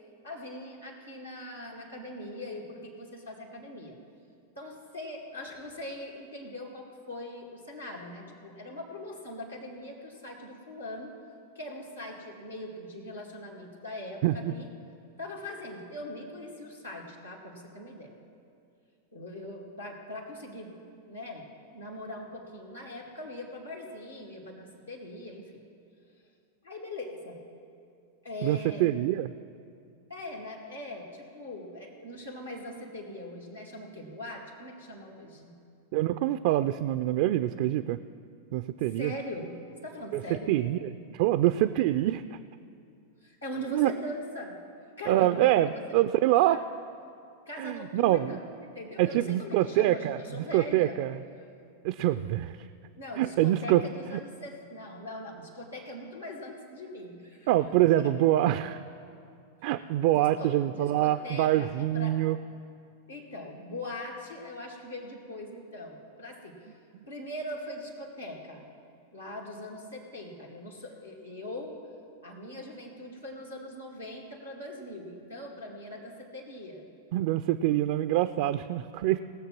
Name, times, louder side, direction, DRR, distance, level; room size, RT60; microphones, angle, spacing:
voice 1, 0.2-4.0 4.6-11.1 11.6-14.7 15.2-18.1 19.1-20.8 21.1-25.6 26.6-27.4 28.2-28.9 30.1-35.5 39.0-39.6 39.8-40.6 43.2-44.6 45.0-45.8 46.5-46.7 47.5-48.5 48.7-51.0 53.0-57.5 58.0-58.1 60.1-62.2 63.1-66.6 67.1-68.7 69.1-71.8 72.2-76.9, left 1 dB, 85° left, -2 dB, 2.1 m, -41 dB
voice 2, 14.2-14.5 28.4-29.3 35.9-38.0 38.5-39.1 40.1-42.4 43.7-43.9 45.1-46.6 47.6-48.4 49.0-51.2 51.8-52.7 53.2-53.8 54.1-54.2 57.5-58.8 59.6-62.4 77.1-79.2, right 14 dB, 50° right, 11 dB, 0.3 m, -25 dB
18.5 x 6.8 x 6.0 m, 2.4 s
figure-of-eight pair, 95°, 0 cm